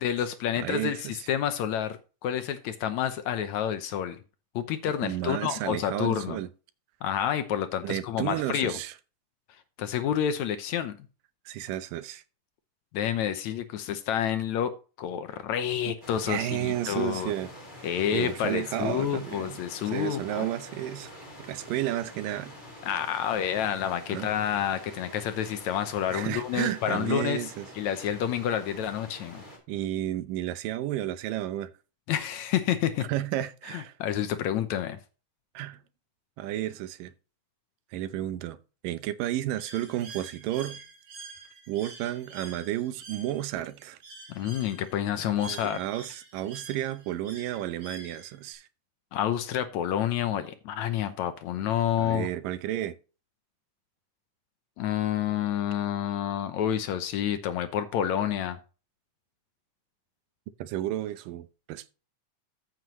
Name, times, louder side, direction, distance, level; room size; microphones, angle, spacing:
voice 1, 0.0-4.2 4.6-6.4 7.0-8.8 9.8-10.9 12.9-17.3 17.8-20.5 22.8-27.4 27.8-29.4 32.1-33.1 33.7-35.0 44.3-45.8 49.1-52.3 54.8-58.6, left 10 dB, 75° left, 1.9 m, -29 dB
voice 2, 0.6-1.3 5.0-6.5 7.8-8.9 11.5-12.2 15.9-16.0 16.3-17.5 18.1-19.6 19.9-21.1 21.5-22.6 24.1-24.3 26.1-27.7 29.7-31.7 33.1-33.9 35.5-35.8 36.4-37.1 37.9-38.6 38.8-40.8 41.7-44.0 45.3-48.7 52.0-53.0 60.6-61.9, right 13 dB, 85° right, 2.5 m, -32 dB
sound 1, 16.0-29.6, equal, 15° left, 3.7 m, -46 dB
Bird, 39.6-48.5, right 4 dB, 50° right, 5.3 m, -47 dB
14.0 x 7.6 x 3.0 m
omnidirectional pair, 3.8 m